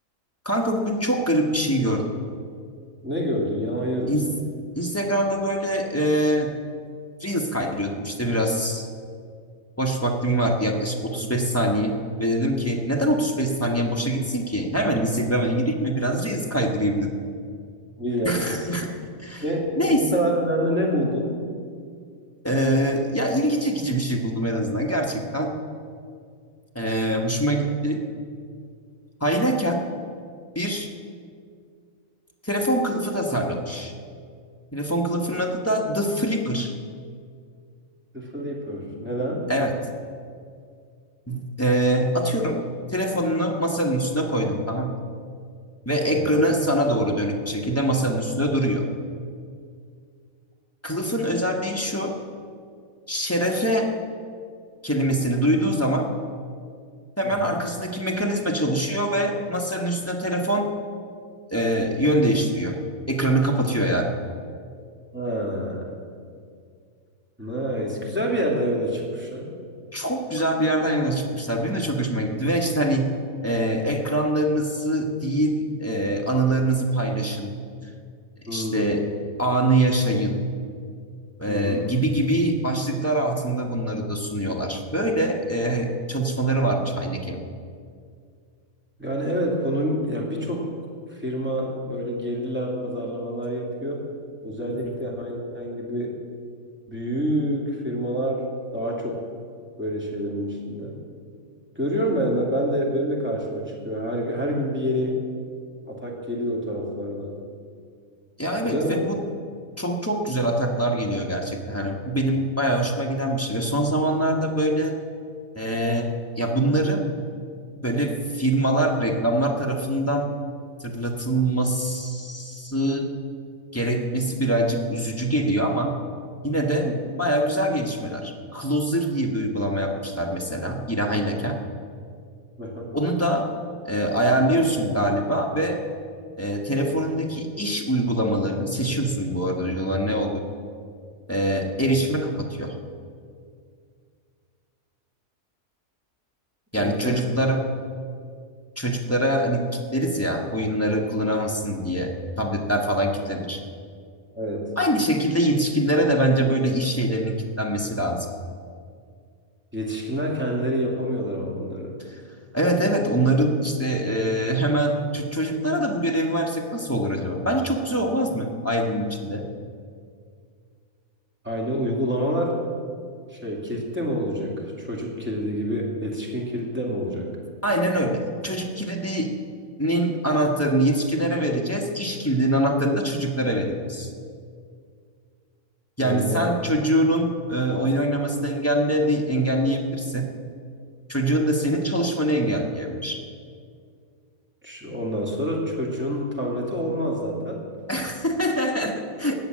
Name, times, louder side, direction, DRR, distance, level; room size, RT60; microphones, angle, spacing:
voice 1, 0.4-2.0 4.1-4.2 4.7-6.5 7.2-8.9 9.8-17.1 18.2-18.9 19.2-19.4 19.8-20.2 22.4-25.5 26.7-28.0 29.2-29.8 30.5-30.9 32.4-33.9 34.7-36.7 39.5-39.7 41.3-42.6 42.9-44.9 45.8-48.9 50.8-52.1 53.1-53.9 54.8-56.1 57.2-60.7 61.5-62.8 63.1-64.1 69.9-73.1 73.4-77.5 78.5-79.0 79.4-80.4 81.4-87.4 108.4-109.2 109.8-114.9 115.5-116.1 116.4-117.0 117.8-120.3 120.8-123.1 123.7-125.9 126.4-126.9 127.2-131.6 132.9-133.5 133.9-135.8 136.4-140.4 141.3-142.7 146.7-147.6 148.8-152.1 152.4-153.6 154.8-158.3 162.1-162.2 162.5-169.4 177.6-179.3 179.8-184.1 186.0-190.3 191.1-193.2 197.9-199.3, right 1 dB, 10° left, 0 dB, 1.3 m, -24 dB
voice 2, 3.0-4.2 18.0-18.7 19.4-21.4 38.1-39.5 46.1-46.3 57.2-57.5 65.1-65.9 67.4-69.5 78.5-79.0 81.5-81.9 89.0-90.7 91.1-94.1 94.4-96.2 96.9-98.4 98.7-99.2 99.8-101.0 101.8-105.2 105.9-107.4 108.6-109.0 126.8-127.0 132.6-132.9 146.8-147.3 154.3-154.7 159.7-162.0 171.4-172.6 173.3-177.3 186.0-186.5 194.6-197.6, equal, 10° right, -3 dB, 2.5 m, -27 dB
18.5 x 7.4 x 7.6 m, 2.2 s
omnidirectional pair, 1.5 m